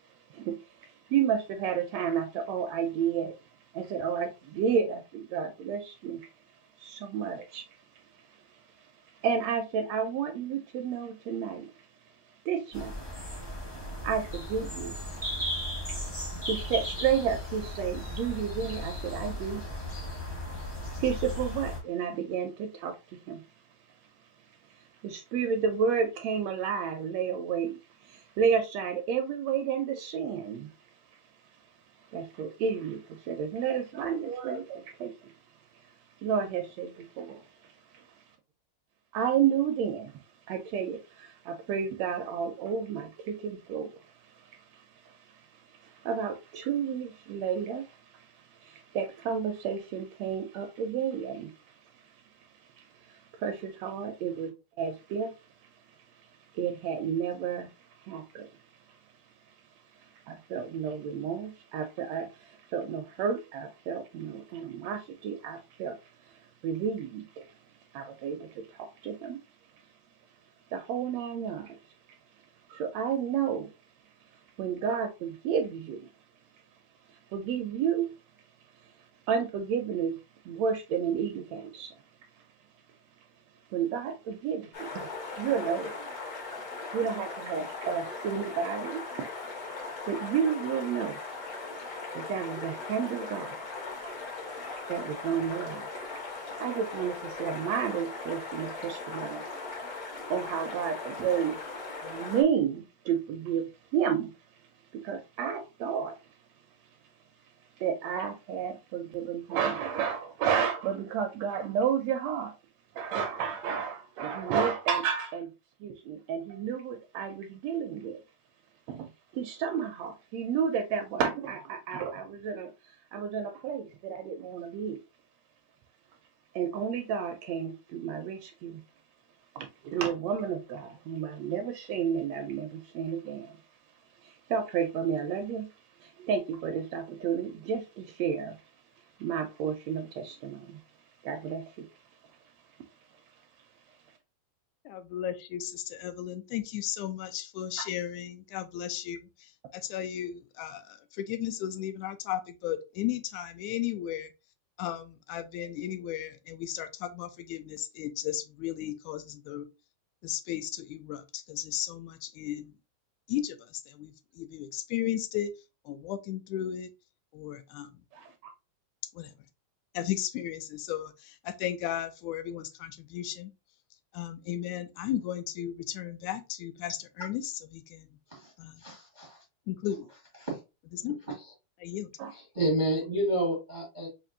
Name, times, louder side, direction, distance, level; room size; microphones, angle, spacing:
voice 1, 0.3-3.4 3.7-6.3 6.8-7.6 9.2-11.7 12.4-13.0 14.0-14.9 15.9-16.0 16.5-19.7 21.0-23.4 25.0-30.7 32.1-35.3 36.2-37.5 37.9-38.0 39.1-40.1 40.5-44.0 44.4-45.2 45.7-51.5 52.8-54.5 54.8-55.3 56.5-57.7 58.0-58.5 60.3-66.0 66.6-67.5 67.9-69.4 70.7-71.8 72.7-73.7 74.6-76.1 77.3-78.1 79.3-80.2 80.4-81.9 83.7-85.1 85.4-86.0 86.9-89.3 90.1-91.2 92.1-93.6 94.9-96.1 96.4-99.4 100.3-101.6 102.0-104.3 104.9-106.2 107.8-112.6 112.9-115.5 115.8-118.2 118.9-122.7 123.1-125.0 126.5-128.8 129.6-133.6 134.2-135.7 136.0-138.6 139.2-140.8 141.2-141.9 168.1-168.3 182.2-182.3, right 7 dB, 80° right, 1.5 m, -31 dB
sound 1, 12.7-21.8, left 1 dB, 40° left, 0.5 m, -36 dB
sound 2, 84.7-102.4, left 3 dB, 70° left, 0.8 m, -39 dB
voice 2, 144.9-149.2 149.7-154.3 154.8-159.7 160.2-162.7 163.3-165.5 165.9-166.9 167.3-167.9 169.2-169.3 169.9-173.5 174.1-178.2 178.6-178.8 179.7-180.1 180.9-181.2 181.8-182.1, left 12 dB, 85° left, 1.9 m, -35 dB
voice 3, 178.8-179.4 180.4-180.6 182.3-184.1, right 1 dB, 65° right, 0.4 m, -29 dB
5.1 x 2.6 x 2.6 m
omnidirectional pair, 3.3 m